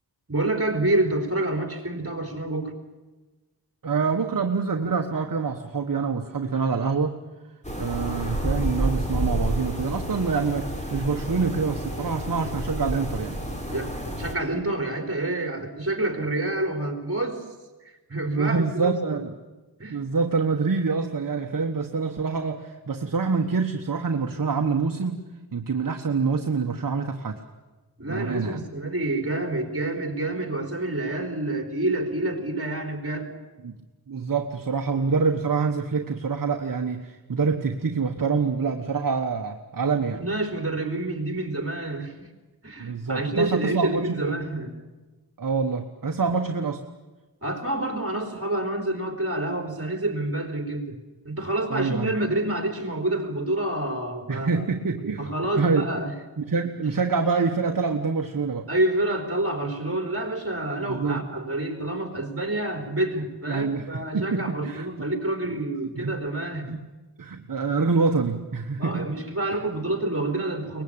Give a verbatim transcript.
بقول لك يا كبير، انت هتتفرج على الماتش فين بتاع برشلونه بكره؟ آه بكره بنسبه كبيره هسمعه كده مع صحابي، انا واصحابي كمان على القهوه. آه فاهم، نقعد نسمع مع بعضينا كده، اصلا يعني مش برشلوني كده، بس بصراحه اسمعه عشان اشجع الانتر يعني. يا- تشجع الانتر يعني؟ انت ايه، انت شكلك الريال وهتبص ما ينفعش يا بالظبط. اسطى. بالظبط انا مدريدي اصلا يعني فاهم، بس انا بصراحه بس بصراحه ما انكرش بصراحه ان برشلونه عامله موسم يمكن من احسن المواسم اللي برشلونه عملتها في حياتها. لا يا بامانه اسطى، يعني. السنه دي جامد جامد جامد، واسامي العيال تقيله تقيله تقيله يعني بجد. بالظبط بصراحه، والمدرب بصراحه هانز فليك بصراحه لا يعني مدرب تكتيكي محترم، لا بصراحه عالمي ما يعني. شفناش مدربين من دي من زمان. ما بالظبط. انت عشناش اصلا هتسمع العيشه دي الماتش من فين؟ زمان. اه والله هتسمع الماتش فين اصلا؟ هتسمعوا برضه مع ناس صحابي، هننزل نقعد كده على القهوه، بس هننزل من بدري كده. انت خلاص بقى عشان ريال ايوه. مدريد ما عادتش موجوده في البطوله. ف... فخلاص طيب. بقى. نشجع نشجع بقى اي فرقه تلعب قدام برشلونه بقى. اي فرقه تطلع برشلونه، لا يا باشا، انا وابن بالظبط. عم غريب طالما في اسبانيا في بيتهم، فاهم؟ يعني فشجع برشلونه، خليك راجل كده تمام. راجل وطني. اه، مش كفايه عليكم البطولات اللي واخدينها؟ ده انتوا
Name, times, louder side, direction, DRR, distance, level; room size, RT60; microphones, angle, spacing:
voice 1, 0.3-2.7 13.7-17.4 18.1-19.2 19.8-20.0 28.0-33.3 40.2-42.3 42.6-44.7 47.4-51.0 51.3-54.6 55.2-56.1 58.7-66.8 68.8-70.8, right 1 dB, 35° right, 5 dB, 3.8 m, -28 dB
voice 2, 3.8-7.2 7.8-13.4 18.3-19.3 19.9-25.2 25.5-27.4 28.1-28.6 33.6-33.7 34.1-40.2 42.8-44.3 45.4-46.8 51.7-52.1 54.3-55.2 55.6-55.9 56.4-58.7 60.8-61.2 63.5-64.9 65.5-65.6 65.9-66.2 66.6-66.8 67.2-69.2, right 4 dB, 55° right, 5 dB, 1.3 m, -26 dB
sound 1, 7.6-14.4, right 1 dB, 15° left, 3.9 m, -30 dB
23.0 x 20.0 x 8.7 m, 1.2 s
wide cardioid pair, 90°, 40 cm